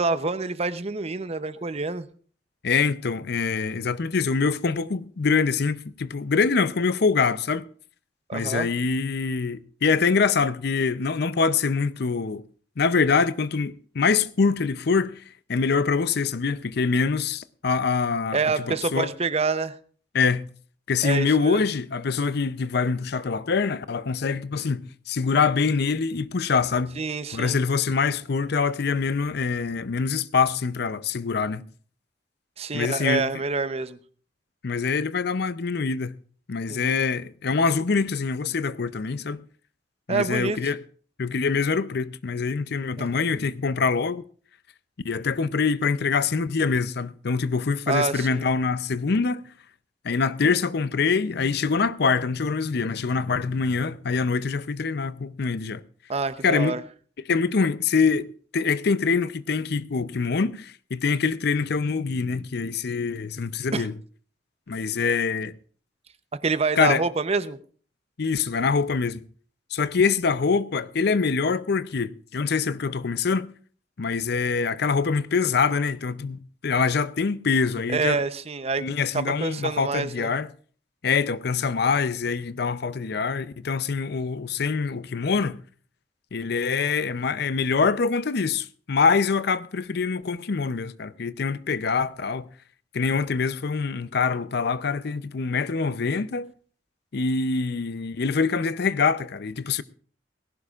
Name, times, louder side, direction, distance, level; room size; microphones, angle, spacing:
voice 1, 0.0-2.1 8.3-8.7 18.3-19.7 21.0-21.6 27.0-27.6 32.6-34.0 36.7-37.0 40.1-40.7 43.0-43.1 47.9-48.5 56.1-56.8 63.7-63.9 66.3-67.6 77.9-78.8 79.1-80.3, right 4 dB, 35° right, 0.7 m, -27 dB
voice 2, 2.6-7.7 8.3-12.4 12.8-15.1 15.5-18.4 18.7-19.1 20.1-20.5 20.9-27.0 27.3-31.6 32.7-33.2 34.6-36.1 36.5-39.4 40.1-40.8 41.2-44.2 45.0-49.4 50.0-55.8 56.4-56.7 57.3-58.3 58.5-63.9 64.7-65.5 66.8-67.0 68.2-69.2 69.7-73.5 74.0-78.2 78.8-80.5 81.0-85.6 86.3-92.5 92.9-96.5 97.1-99.8, left 5 dB, 60° left, 0.6 m, -24 dB
18.5 x 16.5 x 2.4 m
head